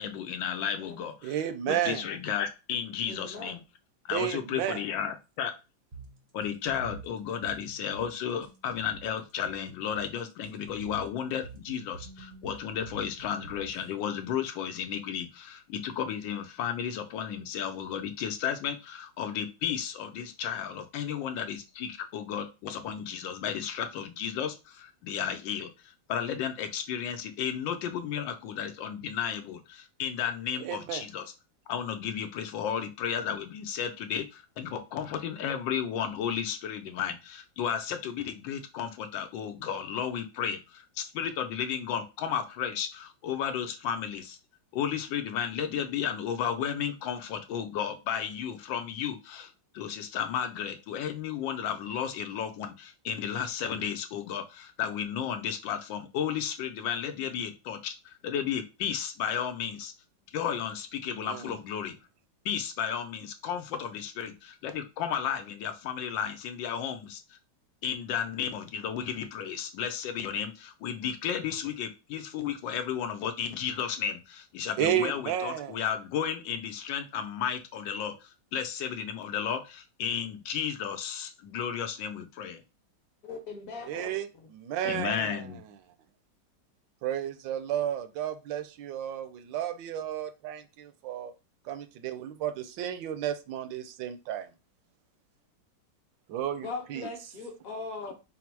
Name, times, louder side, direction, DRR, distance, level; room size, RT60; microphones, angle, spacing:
voice 1, 0.0-1.4 1.7-3.6 4.0-5.5 6.3-31.2 31.7-44.4 44.7-59.9 60.3-61.9 62.4-67.4 67.8-82.6 84.8-85.6, left 8 dB, 85° left, 7 dB, 1.4 m, -33 dB
voice 2, 0.6-1.1 3.1-3.6 83.2-84.2 96.6-98.1, left 3 dB, 50° left, 1 dB, 1.4 m, -40 dB
voice 3, 1.2-2.0 4.1-4.8 30.6-31.0 61.2-61.5 74.8-75.8 83.9-85.5 87.0-91.3 91.7-92.5 92.8-94.5 96.3-97.1, right 10 dB, 80° right, 11 dB, 1.3 m, -32 dB
sound 1, 5.9-13.9, right 3 dB, 45° right, 0.7 m, -48 dB
4.2 x 2.0 x 4.5 m, 0.28 s
omnidirectional pair, 2.1 m